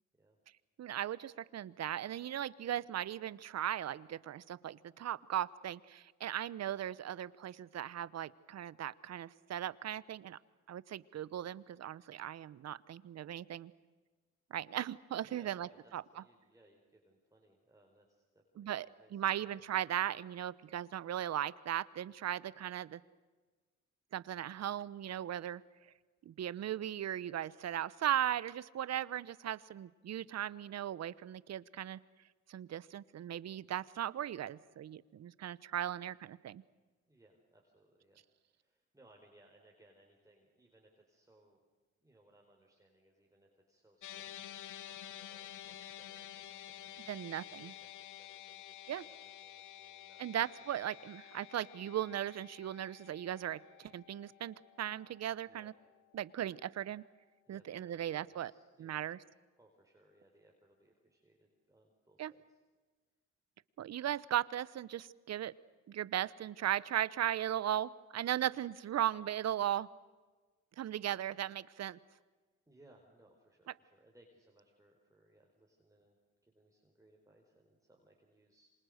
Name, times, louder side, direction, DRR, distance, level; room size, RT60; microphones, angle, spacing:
voice 1, 0.8-10.4 10.7-13.7 14.5-16.0 18.6-23.0 24.1-25.6 26.2-32.0 32.5-36.6 47.1-47.7 48.9-49.0 50.2-55.7 56.1-57.0 57.5-58.5 58.8-59.2 62.2-62.3 63.8-65.5 65.9-69.9 70.8-72.0, right 11 dB, 60° right, 19 dB, 1.0 m, -37 dB
voice 2, 15.2-19.7 37.1-41.6 42.0-50.9 55.4-55.7 57.5-59.0 59.5-62.6 72.7-78.7, right 1 dB, 10° right, 0 dB, 4.4 m, -66 dB
sound 1, 44.0-56.5, left 12 dB, 75° left, 1.4 m, -51 dB
28.0 x 26.5 x 6.6 m, 1.4 s
cardioid pair, 90°, 30 cm